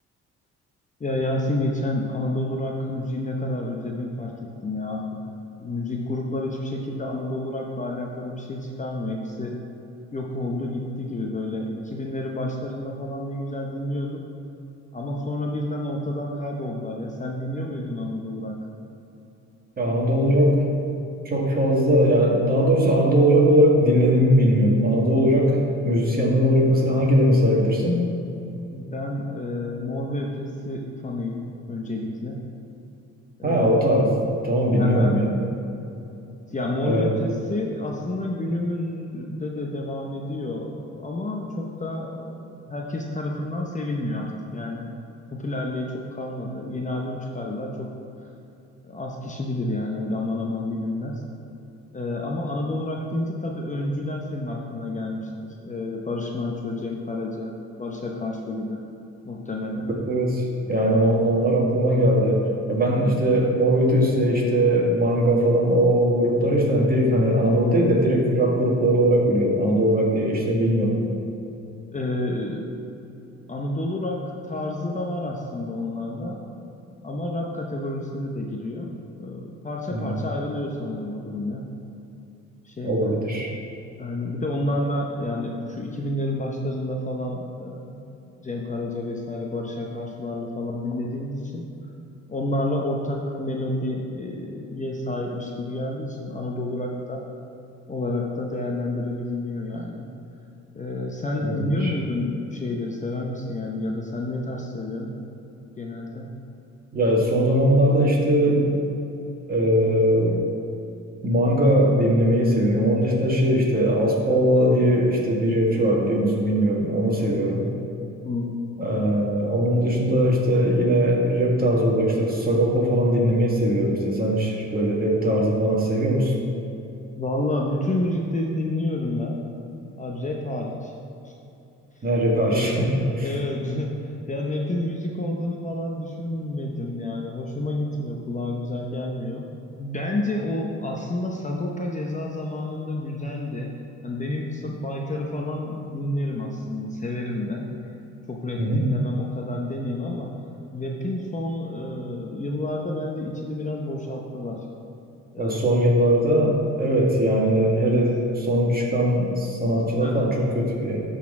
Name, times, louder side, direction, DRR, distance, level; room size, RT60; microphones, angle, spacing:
voice 1, 1.0-5.1 5.6-9.5 10.1-14.2 14.9-18.6 28.7-31.4 31.7-32.4 33.4-33.8 34.8-35.2 36.5-44.9 45.3-47.9 48.9-51.2 51.9-58.8 59.2-59.9 71.9-72.7 73.5-76.7 77.0-78.9 79.2-81.7 82.6-83.2 84.0-88.1 88.4-91.7 92.3-97.2 97.9-100.1 100.7-105.1 105.8-106.3 118.2-118.6 127.2-129.4 130.0-130.9 131.2-131.3 132.5-139.5 139.8-143.7 144.0-147.7 148.3-150.3 150.7-154.6 155.3-155.8 160.0-160.2, left 1 dB, 25° left, 0 dB, 0.7 m, -29 dB
voice 2, 19.8-20.6 21.3-25.6 25.8-28.0 33.4-34.1 34.4-35.3 36.8-37.1 60.1-62.4 62.7-71.0 79.9-80.1 82.8-83.5 101.4-101.9 106.9-108.7 109.5-110.4 111.2-117.6 118.8-126.3 132.0-133.3 148.6-148.9 155.4-161.0, equal, 30° right, -2 dB, 1.7 m, -20 dB
11.5 x 4.1 x 3.7 m, 2.8 s
cardioid pair, 90°, 30 cm